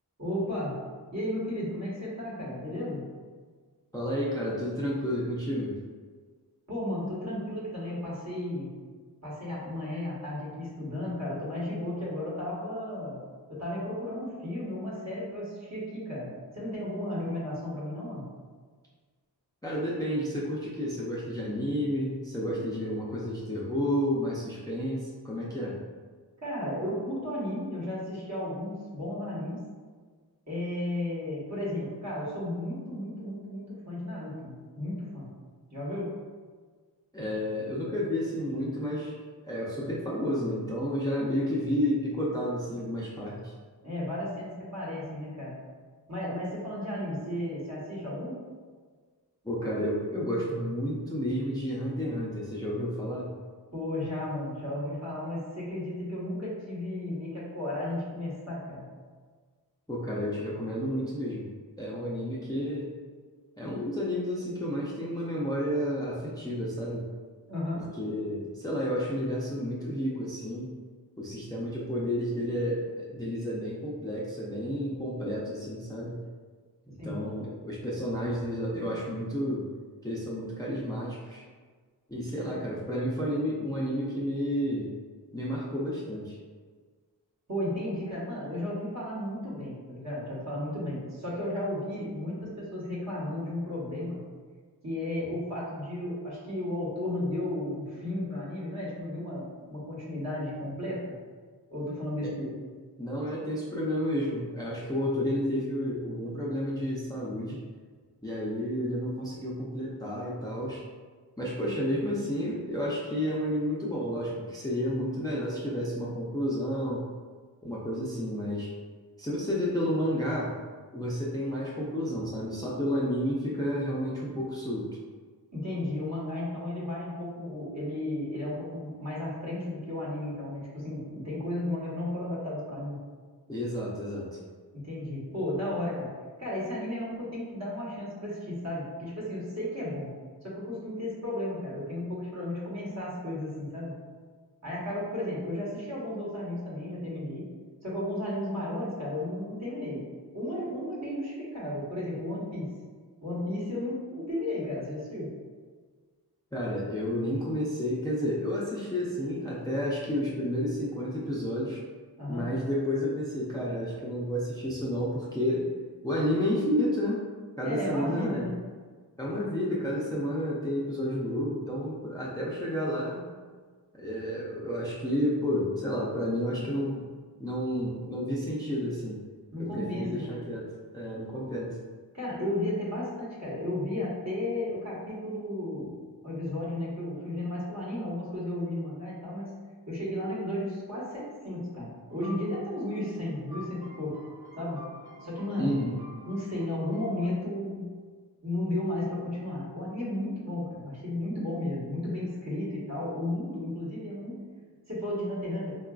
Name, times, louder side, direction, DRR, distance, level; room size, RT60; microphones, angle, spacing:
voice 1, 0.2-0.8 1.1-3.0 6.7-8.7 9.2-13.2 13.5-16.3 16.5-18.2 26.4-29.6 30.5-35.3 35.7-36.1 43.8-45.5 46.1-48.4 53.7-58.8 67.5-67.8 77.0-77.2 87.5-94.2 94.8-101.2 101.7-102.6 125.5-133.0 134.7-136.1 136.4-140.1 140.4-143.9 144.6-147.4 147.8-150.0 150.3-152.7 153.2-155.3 162.2-162.5 167.6-168.6 179.5-180.3 182.1-185.9 186.2-189.5 189.9-194.1 194.6-194.8 195.2-195.8 196.2-197.9 198.4-204.4 204.9-205.7, left 1 dB, 45° right, -7 dB, 1.1 m, -34 dB
voice 2, 3.9-5.8 19.6-25.8 37.1-39.2 39.4-43.5 49.4-53.3 59.9-61.5 61.8-62.9 63.6-67.1 67.7-70.7 71.2-76.2 76.9-79.7 80.0-81.4 82.1-84.9 85.3-86.4 102.2-102.3 103.0-107.6 108.2-110.8 111.4-117.0 117.6-118.7 119.2-120.5 120.9-124.9 133.5-134.4 156.5-161.8 162.3-165.7 166.0-167.2 167.6-168.5 169.2-173.3 174.0-177.1 177.4-179.2 179.6-180.7 180.9-181.8 195.6-196.0, equal, 10° left, -5 dB, 0.4 m, -31 dB
sound 1, 192.1-197.3, equal, 75° right, 0.5 m, -48 dB
3.7 x 2.4 x 2.3 m, 1.5 s
wide cardioid pair, 55°, 39 cm